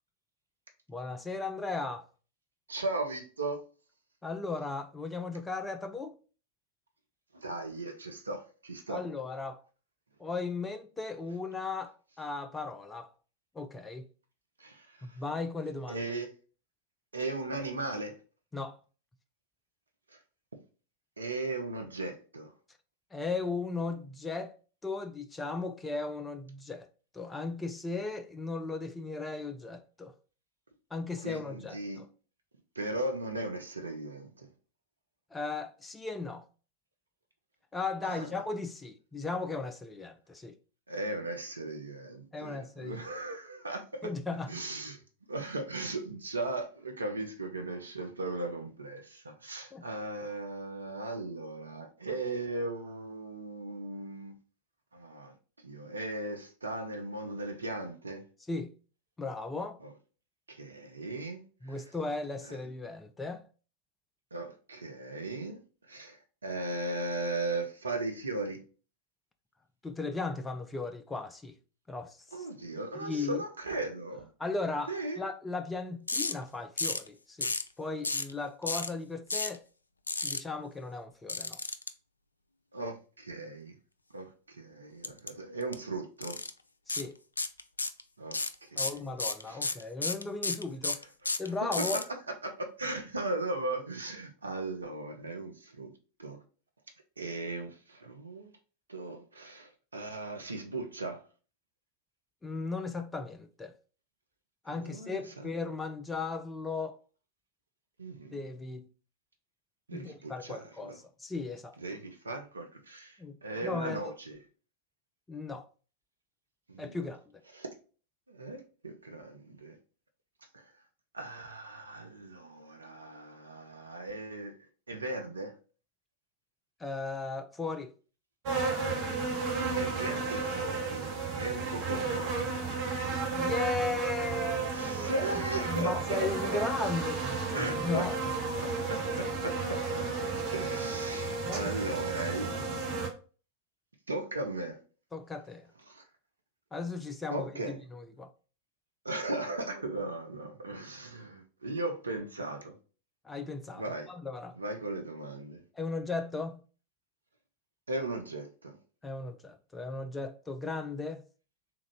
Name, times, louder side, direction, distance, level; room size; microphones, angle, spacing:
voice 1, 0.9-2.1 4.2-6.2 8.9-9.6 10.2-13.1 13.5-14.1 15.0-16.0 18.5-18.8 23.1-24.5 24.8-26.9 27.1-30.1 30.9-32.1 35.3-36.4 37.7-40.5 42.3-43.1 44.0-44.6 49.7-49.9 58.5-58.8 59.2-59.8 61.6-63.4 69.8-71.5 71.9-72.2 72.9-73.4 74.4-79.6 80.2-81.6 86.9-87.2 88.8-91.0 91.4-92.0 102.4-103.7 104.6-107.0 108.3-108.9 109.9-111.8 113.2-113.4 113.6-114.1 115.3-115.7 116.8-117.2 126.8-127.9 133.4-135.1 135.7-138.1 141.5-141.7 142.5-142.6 142.9-143.1 145.1-145.7 146.7-148.3 153.2-153.8 154.1-154.6 155.8-156.6 159.0-161.2, left 3 dB, 10° left, 0.4 m, -36 dB
voice 2, 2.7-3.6 7.3-9.0 14.6-15.2 15.9-16.3 17.1-18.2 20.1-20.2 20.5-20.6 21.2-22.5 31.2-32.0 32.7-34.5 38.0-38.3 40.9-44.1 44.5-45.0 45.3-54.3 54.9-55.3 55.6-58.2 59.8-59.9 60.5-61.8 62.4-62.6 64.3-68.6 72.3-74.3 74.9-75.2 82.7-83.8 84.1-86.4 88.2-89.1 89.4-89.7 91.6-92.1 92.4-95.9 96.2-96.4 97.2-98.5 98.9-101.2 104.7-105.5 108.0-108.4 109.9-111.0 111.8-114.4 116.7-117.0 117.5-117.7 118.3-119.8 120.5-120.7 121.1-124.6 124.9-125.5 129.7-132.4 134.7-136.3 137.5-138.2 138.6-140.1 140.5-142.6 144.1-144.8 145.9-146.0 147.3-147.8 149.0-152.7 153.7-154.1 154.5-155.6 157.9-158.8, right 2 dB, 75° right, 0.7 m, -37 dB
sound 1, 76.1-76.3 76.8-77.1 77.4-77.7 78.0-78.3 78.7-78.9 79.3-79.6 80.1-80.4 81.3-81.9 85.0-85.3 85.6-85.7 86.2-86.5 86.9-87.1 87.4-88.0 88.3-92.0, left 3 dB, 80° left, 0.3 m, -32 dB
sound 2, 128.5-143.1, right 4 dB, 45° right, 1.1 m, -33 dB
3.6 x 2.9 x 3.5 m
figure-of-eight pair, 90°, 0 cm